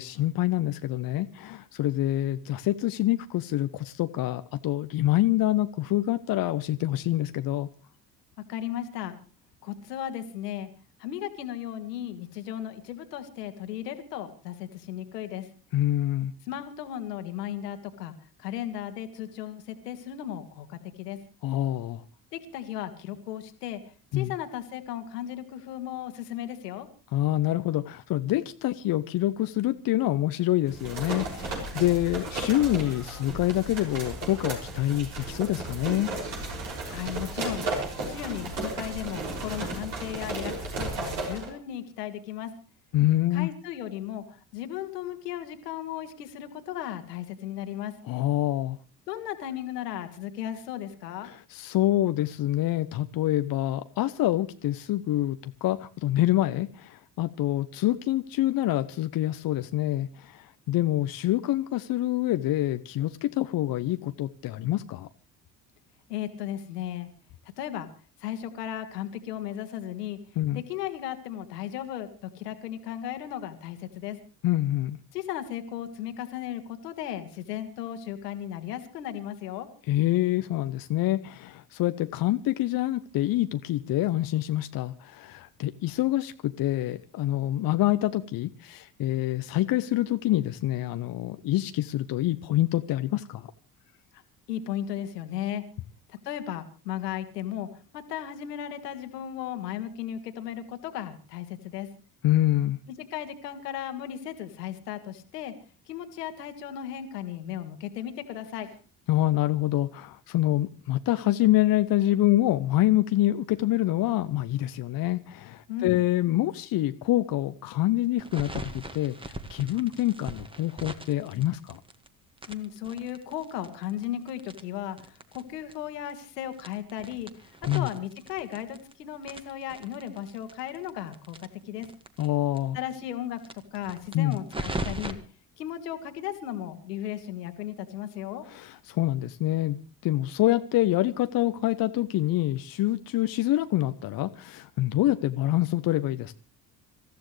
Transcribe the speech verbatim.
心配なんですけどね。それで挫折しにくくするコツとか、あとリマインダーの工夫があったら教えてほしいんですけど。わかりました。コツはですね、歯磨きのように日常の一部として取り入れると挫折しにくいです。うーん。スマートフォンのリマインダーとかカレンダーで通知を設定するのも効果的です。ああ。できた日は記録をして小さな達成感を感じる工夫もおすすめですよ。ああ、なるほど。そのできた日を記録するっていうのは面白いですよね。で、週に数回だけでも効果は期待できそうですかね。はい、もちろん週に数回でも心の安定やリラックス効果は十分に期待できます。うーん。回数よりも自分と向き合う時間を意識することが大切になります。ああ。どんなタイミングなら続けやすそうですか？そうですね。例えば、朝起きてすぐとか、あと寝る前、あと通勤中なら続けやすそうですね。でも、習慣化する上で気をつけた方がいいことってありますか？えーっとですね、例えば最初から完璧を目指さずに、うん。できない日があっても大丈夫と気楽に考えるのが大切です。うんうん。小さな成功を積み重ねることで自然と習慣になりやすくなりますよ。ええ、そうなんですね。そうやって完璧じゃなくていいと聞いて安心しました。で、忙しくて、あの、間が空いた時、えー再開する時にですね、あの、意識するといいポイントってありますか？いいポイントですよね。例えば間が空いてもまた始められた自分を前向きに受け止めることが大切です。うん。短い時間から無理せず再スタートして気持ちや体調の変化に目を向けてみてください。ああ、なるほど。その、また始められた自分を前向きに受け止めるのは、まあいいですよね。うん。で、もし効果を感じにくくなった時って、気分転換の方法ってありますか？うん、そういう効果を感じにくいときは呼吸法や姿勢を変えたり、あとはうん。短いガイド付きの瞑想や祈る場所を変えるのが効果的です。ああ。新しい音楽とか自然音をうん。使ったり気持ちを書き出すのもリフレッシュに役に立ちますよ。そうなんですね。でも、そうやってやり方を変えた時に集中しづらくなったら、どうやってバランスを取ればいいです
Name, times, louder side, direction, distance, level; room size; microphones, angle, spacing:
voice 1, 0.0-7.7 15.7-16.3 21.4-22.0 24.1-24.3 27.1-36.1 42.9-43.5 48.0-48.8 51.2-65.1 70.4-70.6 74.4-75.0 79.9-93.5 102.2-102.8 109.1-121.8 127.7-127.9 132.2-132.8 134.1-134.4 138.5-146.3, left 15 dB, 45° left, 0.8 m, -26 dB
voice 2, 8.5-9.2 9.6-10.7 11.0-15.5 16.5-21.2 22.3-23.8 24.1-26.9 36.8-37.7 38.0-42.5 43.3-47.9 49.1-51.3 66.1-67.1 67.6-67.9 68.2-70.2 70.5-74.2 75.1-79.7 94.1-94.2 94.5-95.6 96.1-101.9 103.1-105.5 105.9-108.7 115.7-116.0 122.5-131.9 132.7-133.4 133.7-135.2 135.6-138.5, left 11 dB, 75° left, 2.0 m, -36 dB
sound 1, 30.7-41.5, right 2 dB, 65° right, 6.4 m, -34 dB
sound 2, 118.2-122.1 122.4-125.4 125.7-125.8 126.0-126.1 126.5-128.9 129.2-132.3 132.5-132.6 132.9-133.0 133.4-135.1, right 1 dB, 10° right, 1.8 m, -39 dB
26.5 x 14.5 x 3.3 m
figure-of-eight pair, 55°, 48 cm